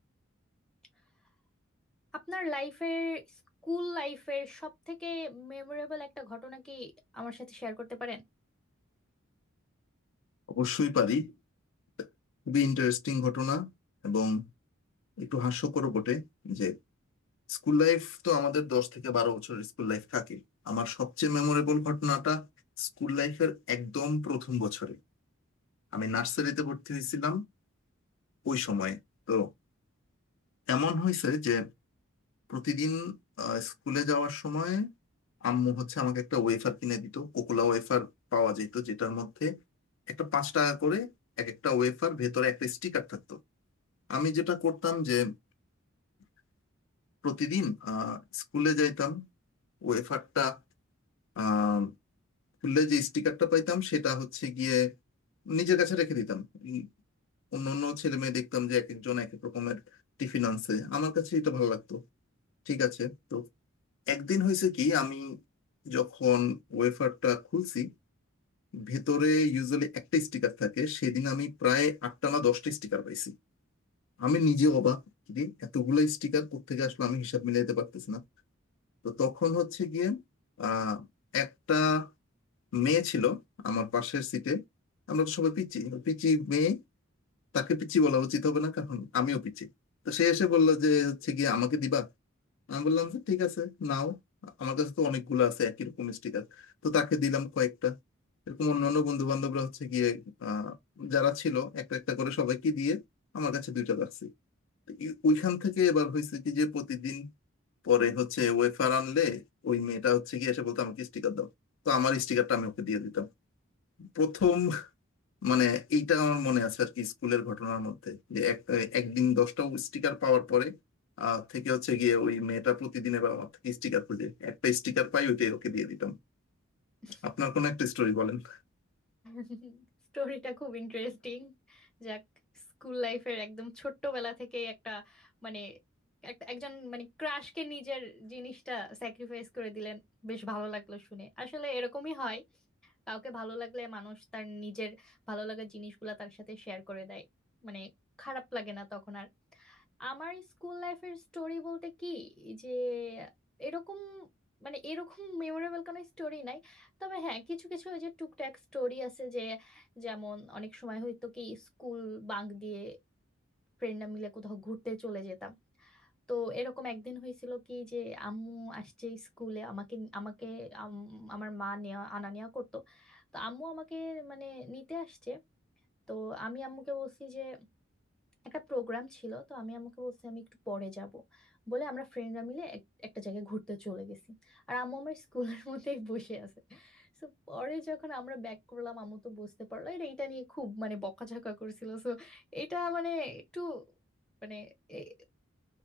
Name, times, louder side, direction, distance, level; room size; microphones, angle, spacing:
voice 1, 2.1-3.2 3.6-8.2 127.0-127.2 129.2-129.8 130.1-132.2 132.8-135.8 136.2-142.4 142.8-147.3 147.6-147.9 148.2-149.3 149.6-153.3 153.6-154.3 154.6-163.0 163.8-175.4 176.1-177.7 178.4-182.8 183.1-184.2 184.5-193.8 194.4-195.1, left 2 dB, 5° left, 0.6 m, -40 dB
voice 2, 10.6-11.3 12.5-13.7 14.0-14.4 15.2-16.8 17.5-22.5 22.8-25.0 25.9-27.4 28.5-29.0 29.3-29.5 30.7-31.7 32.5-34.9 35.4-39.6 40.1-41.1 41.4-43.4 44.1-45.3 47.2-49.3 49.8-50.6 51.4-51.9 52.6-54.9 55.5-56.9 57.5-59.8 60.2-62.0 62.7-63.5 64.1-65.4 65.9-67.9 68.7-73.3 74.2-75.0 75.3-78.2 79.0-80.2 80.6-81.1 81.3-82.1 82.7-84.6 85.1-86.8 87.5-89.7 90.1-92.1 92.7-94.2 94.4-96.4 96.8-98.0 98.5-103.0 103.3-104.3 104.9-107.3 107.8-111.5 111.9-113.3 114.0-114.9 115.4-120.8 121.2-126.1 127.2-128.6, left 6 dB, 70° left, 0.4 m, -29 dB
2.6 x 2.5 x 2.5 m
head